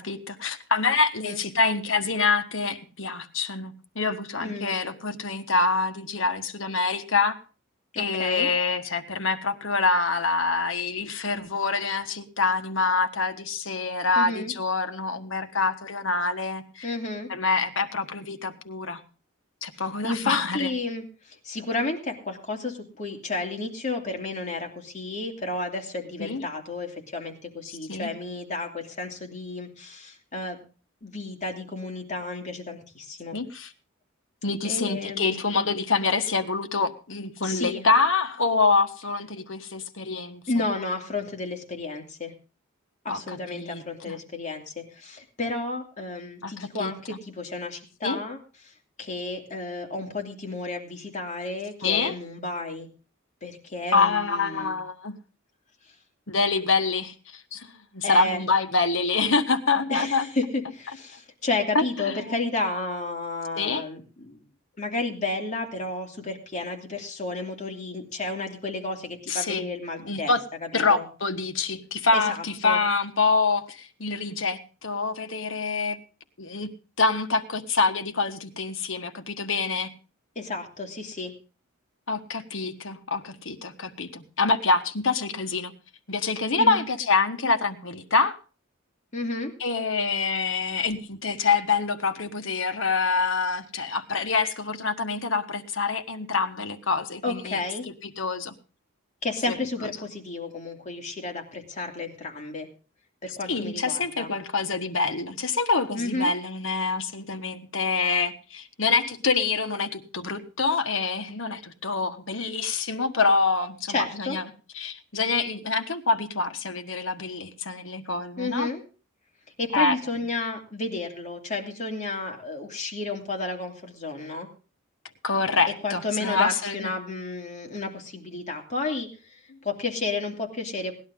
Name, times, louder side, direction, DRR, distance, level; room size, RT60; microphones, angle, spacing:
voice 1, 0.0-7.4 8.0-16.9 17.3-19.0 19.6-20.7 26.2-26.4 27.7-28.1 33.3-33.7 34.4-40.4 43.1-44.2 46.4-47.2 48.0-48.2 51.8-52.1 53.9-55.1 56.3-57.7 57.9-60.3 61.7-62.4 63.6-63.8 69.3-69.6 70.0-70.4 70.7-76.0 76.4-79.9 82.1-85.7 86.1-88.4 89.6-97.6 98.0-98.5 99.5-99.6 103.5-114.4 114.7-118.7 119.7-119.9 125.2-126.9, left 4 dB, 65° left, 8 dB, 1.5 m, -26 dB
voice 2, 4.4-4.7 7.9-8.5 14.2-14.5 16.8-17.3 20.0-30.6 31.0-33.4 34.6-35.4 37.4-37.9 40.5-42.3 43.0-48.4 49.0-52.9 53.4-54.7 58.0-58.4 59.9-64.4 64.8-70.3 70.6-71.1 72.1-72.8 80.3-81.3 86.6-86.8 89.1-89.5 97.2-97.9 99.2-102.7 103.2-104.3 105.9-106.3 113.9-114.4 118.4-118.8 119.6-124.5 125.8-130.9, left 3 dB, 35° left, 2 dB, 2.9 m, -32 dB
18.5 x 11.5 x 3.8 m, 0.36 s
head